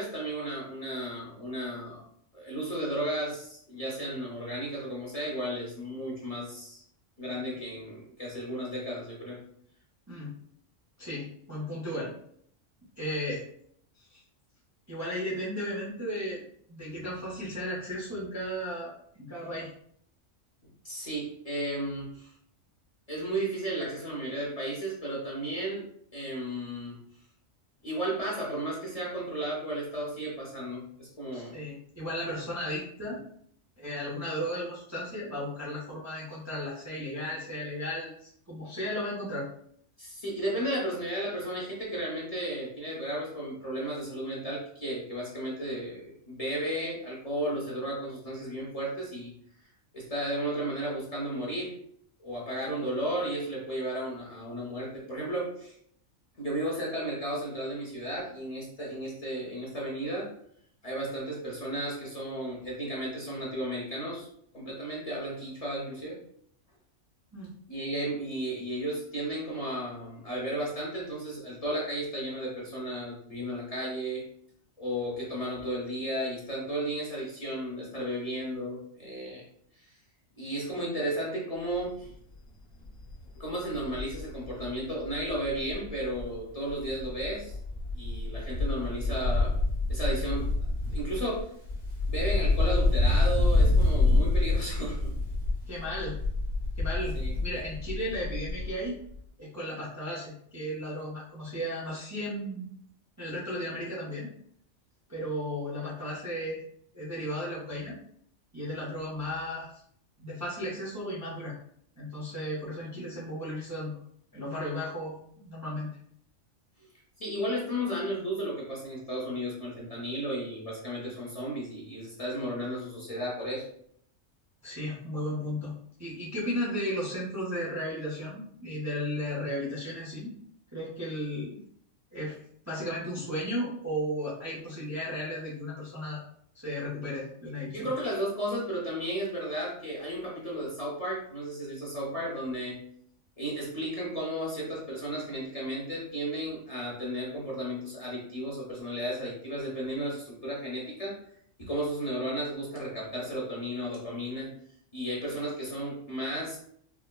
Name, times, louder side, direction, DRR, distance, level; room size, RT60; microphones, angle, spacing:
voice 1, 0.0-2.0 2.3-6.8 7.2-9.4 20.8-22.3 23.1-25.8 26.1-27.0 27.8-31.6 40.0-49.3 49.9-51.7 52.2-55.7 56.4-60.3 60.8-64.3 64.5-66.2 67.7-74.2 74.8-79.4 80.4-82.1 83.4-87.5 87.9-89.5 89.9-90.5 90.9-91.5 92.1-95.2 97.1-97.3 117.2-123.6 137.7-142.8 143.4-151.1 151.6-154.5 154.9-156.6, right 1 dB, 35° left, -5 dB, 0.9 m, -34 dB
voice 2, 11.0-12.1 13.0-13.5 14.1-14.2 14.9-16.4 16.7-19.7 31.3-33.2 33.8-39.5 67.3-67.5 95.7-96.2 96.8-99.0 99.4-102.7 103.2-104.3 105.1-106.6 106.9-108.0 108.5-109.7 110.2-111.6 112.0-113.9 114.3-115.9 124.6-125.7 126.0-130.3 130.7-131.6 132.1-132.4 132.7-136.2 136.5-137.9, equal, 20° right, -6 dB, 0.6 m, -35 dB
Wind, 81.8-82.1 82.5-82.6 82.8-86.4 86.7-98.8 99.1-99.2, left 2 dB, 55° left, 1.2 m, -28 dB
4.6 x 2.1 x 2.2 m, 0.65 s
omnidirectional pair, 1.3 m